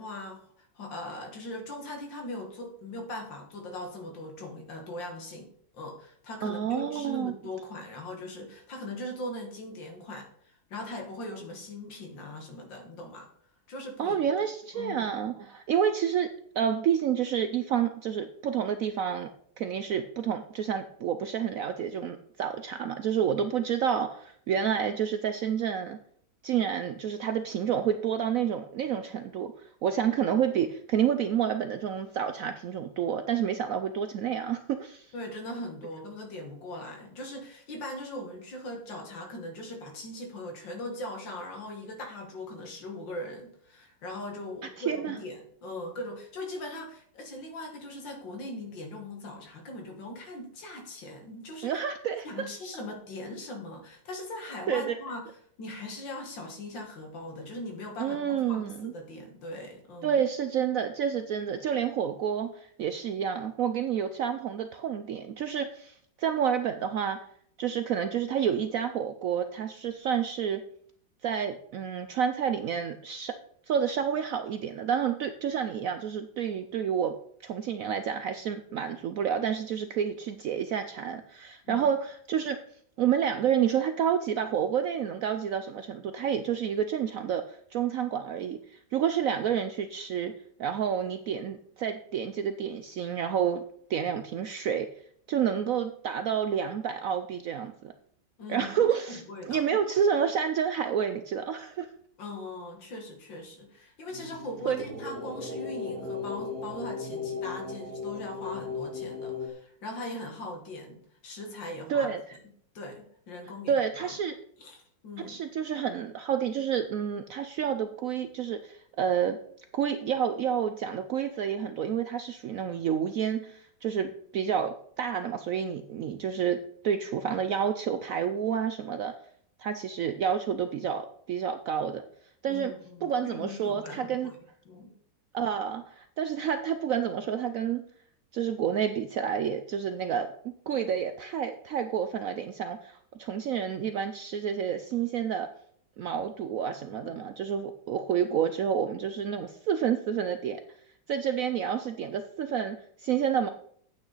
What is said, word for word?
话，呃，就是中餐厅它没有做，没有办法做得到这么多种呃多样性，嗯，它可能就吃那么哦，多款，然后就是它可能就是做那个经典款，然后它也不会有什么新品啊什么的，你懂吗？就是不一哦，样，原来是这嗯。样。因为其实呃，毕竟就是一方就是不同的地方肯定是不同，就像我不是很了解这种早茶嘛，就是我都不知道原来就是在深圳竟然就是它的品种会多到那种那种程度。我想可能会比肯定会比墨尔本的这种早茶品种多，但是没想到会多成那样。对，真的很多，根本都点不过来。就是一般就是我们去喝早茶，可能就是把亲戚朋友全都叫上，然后一个大桌可能十五个人，然后就各天呐！种点，嗯，各种就基本上，而且另外一个就是在国内你点这种早茶根本就不用看价钱，就是想吃什么点什么。但是在海对对对，外的话，你还是要小心一下荷包的，就是你没有办法那么放肆的嗯。点，对，嗯。对，是真的，这是真的，就连火锅也是一样。我跟你有相同的痛点，就是在墨尔本的话，就是可能就是它有一家火锅，它是算是在嗯川菜里面稍做的稍微好一点的。当然对，就像你一样，就是对于对于我重庆人来讲还是满足不了，但是就是可以去解一下馋。然嗯。后就是我们两个人，你说它高级吧，火锅店能高级到什么程度？它也就是一个正常的中餐馆而已。如果是两个人去吃，然后你点再点几个点心，然后点两瓶水，就能够达到两百澳币这样子，然后 嗯，那是挺贵也没的。有吃什么山珍海味，你知道？嗯，确实确实，因为其实火锅店它光是运营和包包括它前期搭建都是要花很多钱的，然后它也很耗电，食材也花对钱，对，人工也很对，它花，是它嗯。是就是很耗电，就是嗯，它需要的规就是呃规要要讲的规则也很多，因为它是属于那种油烟就是比较大的嘛，所以你你就是对厨房的要求、排污啊什么的，它其实要求都比较比较高的。但是不嗯，管怎么运营成说，它跟本很贵，嗯。呃，但是它它不管怎么说，它跟就是国内比起来，也就是那个贵的也太太过分了点。像重庆人一般吃这些新鲜的毛肚啊什么的嘛，就是我回国之后，我们就是那种四份四份的点，在这边你要是点个四份新鲜的毛。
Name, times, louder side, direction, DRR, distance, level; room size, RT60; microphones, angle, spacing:
voice 1, 0.0-13.3 13.7-14.2 14.7-15.1 35.1-51.8 52.2-55.3 55.6-60.2 81.7-81.9 98.4-99.6 102.2-112.1 112.7-114.1 114.6-115.4 132.5-134.4 134.7-134.9 147.0-147.2, left 1 dB, 85° left, 3 dB, 2.4 m, -40 dB
voice 2, 6.4-7.3 14.0-19.3 19.6-26.0 26.4-35.1 44.8-45.2 51.6-52.5 54.7-54.9 58.0-58.9 60.0-67.3 67.6-70.6 71.2-73.3 73.7-77.2 77.4-82.6 83.0-90.3 90.6-93.6 93.9-94.9 95.3-97.7 98.5-101.9 104.7-104.8 111.9-112.4 113.7-114.4 115.2-119.4 119.7-126.6 126.8-129.2 129.6-132.0 132.4-132.7 133.0-134.3 135.3-137.8 138.3-145.5 146.0-150.6 151.1-153.5, right 8 dB, 70° right, 9 dB, 0.8 m, -29 dB
sound 1, 104.1-109.5, left 4 dB, 55° right, 2.1 m, -36 dB
8.9 x 8.5 x 4.0 m, 0.63 s
omnidirectional pair, 2.0 m